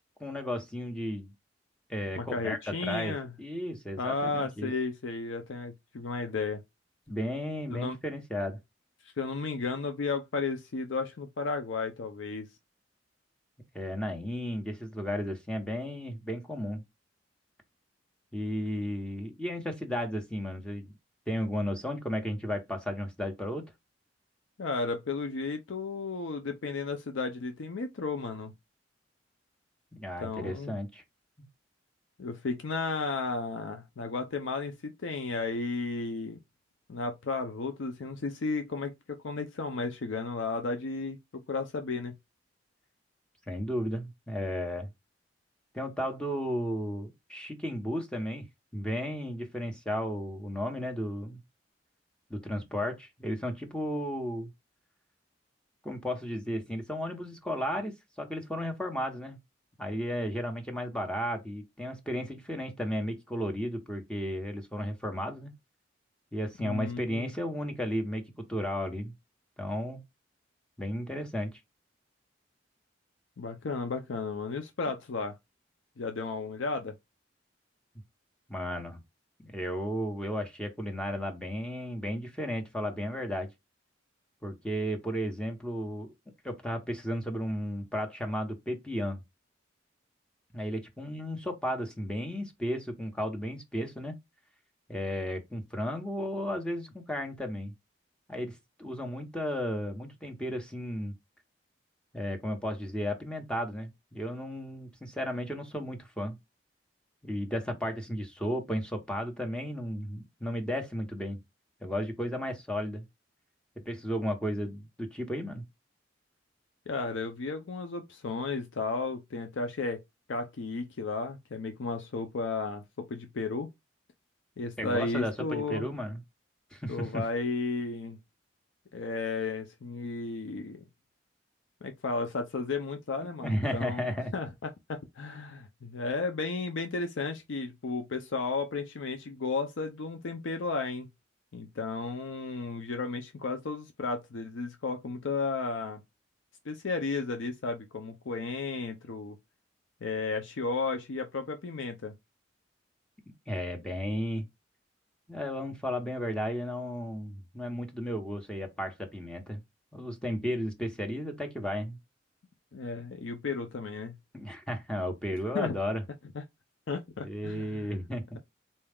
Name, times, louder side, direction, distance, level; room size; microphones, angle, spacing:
voice 1, 0.2-1.3 1.9-4.7 7.1-8.6 13.7-16.8 18.3-20.9 21.3-23.6 29.9-31.0 43.5-44.9 45.7-48.4 48.7-51.4 52.3-54.5 55.8-59.4 59.8-65.5 66.3-69.1 69.6-70.0 70.8-71.5 78.5-79.0 79.4-83.5 84.4-86.1 86.4-89.2 90.5-94.2 94.9-97.7 98.3-101.2 102.1-106.4 107.2-111.4 111.8-113.0 113.9-115.6 124.8-126.2 126.7-127.2 133.4-134.3 153.5-154.5 155.3-159.6 159.9-162.0 164.3-166.0 167.2-168.4, equal, 5° left, 0.9 m, -34 dB
voice 2, 2.2-3.3 4.0-6.6 7.7-8.0 9.2-12.5 24.6-28.5 30.2-30.7 32.2-36.4 36.9-42.1 66.6-67.3 73.4-75.4 76.0-76.9 116.9-120.0 120.3-123.7 124.6-125.9 126.9-128.2 128.9-130.8 131.8-134.0 134.3-141.1 141.5-146.0 146.7-149.4 150.0-152.1 162.7-164.2 165.5-165.8 166.3-166.4 166.9-167.9, left 4 dB, 85° left, 0.5 m, -33 dB
4.1 x 2.3 x 3.4 m
head